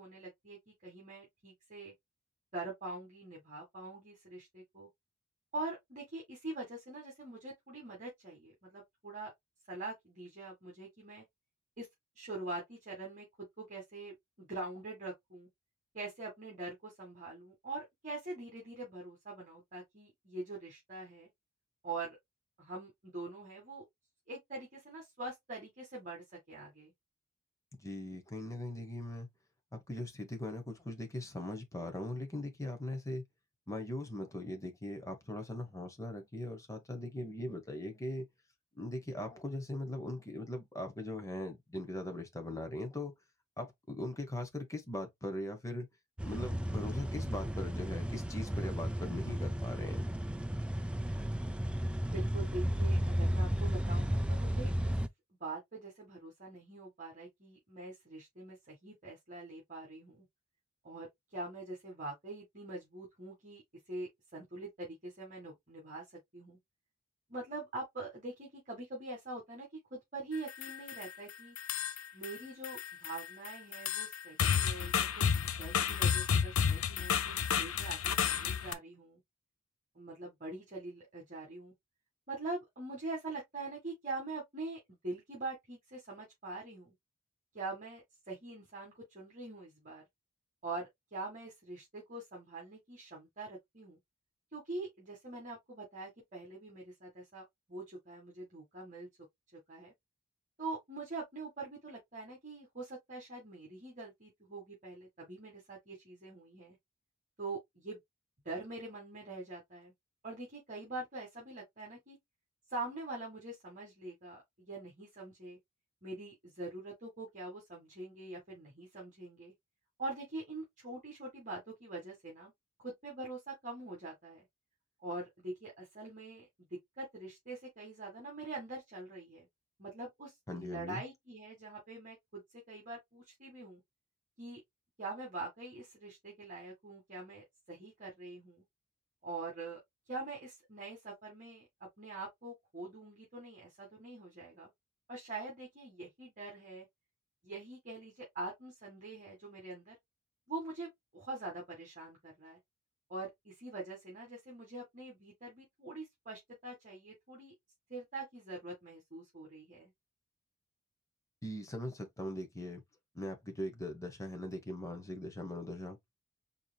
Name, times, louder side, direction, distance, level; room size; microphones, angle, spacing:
voice 1, 0.0-1.9 2.5-4.9 5.5-9.3 9.7-11.2 11.8-11.9 12.2-15.5 15.9-21.3 21.8-22.2 22.6-23.8 24.3-26.9 51.8-54.9 55.4-60.3 60.8-63.6 63.9-66.0 66.3-66.6 67.3-71.6 72.1-79.2 80.0-81.7 82.3-86.9 87.5-90.0 90.6-94.0 94.5-99.1 99.5-99.9 100.6-106.8 107.4-108.0 108.5-109.9 110.2-112.2 112.7-115.6 116.0-119.5 120.0-122.5 122.8-124.5 125.0-126.7 127.0-129.5 129.8-133.8 134.4-134.6 135.0-138.6 139.2-139.8 140.1-141.7 142.0-144.7 145.1-146.9 147.4-150.0 150.5-152.6 153.1-157.5 157.9-159.9, right 2 dB, 40° right, 1.8 m, -44 dB
voice 2, 27.7-29.3 29.7-33.3 33.7-38.3 38.7-43.1 43.6-45.9 46.2-50.0 130.5-131.0 161.4-162.8 163.1-166.0, left 1 dB, 15° left, 1.2 m, -40 dB
sound 1, 46.2-55.1, equal, 5° right, 0.3 m, -33 dB
sound 2, 70.3-71.1 71.6-72.4 72.6-78.7, left 7 dB, 85° left, 0.6 m, -32 dB
4.7 x 3.7 x 2.3 m
head